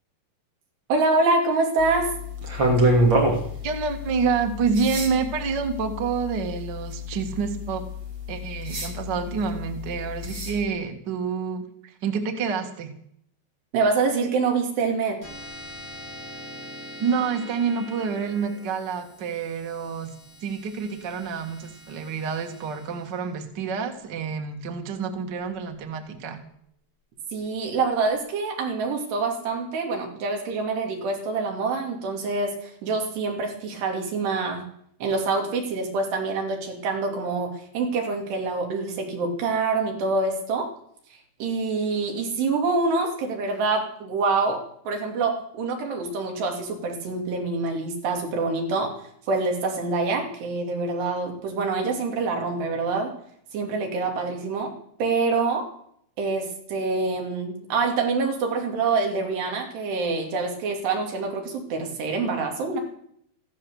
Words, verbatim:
Hola, hola, ¿cómo estás? Handling Bubble. ¿Qué onda, amiga? Pues bien, me he perdido un poco de los chismes pop eh, que han pasado últimamente. Ahora sí que tú, ¿en qué te quedaste? ¿Me vas a decir que no viste el Met? No, este año no pude ver el Met Gala, pero sí vi que criticaron a muchas celebridades por cómo fueron vestidas, em, que muchos no cumplieron con la temática. Sí, la verdad es que a mí me gustó bastante. Bueno, ya ves que yo me dedico a esto de la moda, entonces yo siempre fijadísima en los outfits y después también ando checando como en qué fue en que la- se equivocaron y todo esto. Y, y sí hubo unos que de verdad, wow. Por ejemplo, uno que me gustó mucho, así súper simple, minimalista, súper bonito, fue el de esta Zendaya, que de verdad, pues bueno, ella siempre la rompe, ¿verdad? Siempre le queda padrísimo, pero... Este, ay, también me gustó, por ejemplo, el de Rihanna, que ya ves que estaba anunciando, creo que su tercer embarazo, una.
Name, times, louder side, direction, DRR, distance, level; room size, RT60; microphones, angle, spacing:
voice 1, 0.9-2.1 13.7-15.2 27.3-34.6 35.0-40.7 41.4-48.9 49.3-53.1 53.5-54.7 55.0-55.6 56.2-62.8, right 3 dB, 65° right, 2 dB, 4.7 m, -26 dB
sound 1, 1.8-10.6, right 1 dB, 30° right, 2.6 m, -27 dB
voice 2, 3.6-7.9 8.3-13.0 17.0-20.1 20.4-26.4, right 5 dB, 85° right, 5 dB, 0.9 m, -28 dB
sound 2, 15.2-26.1, equal, 5° left, 5.5 m, -44 dB
15.0 x 13.0 x 7.0 m, 0.68 s
omnidirectional pair, 5.4 m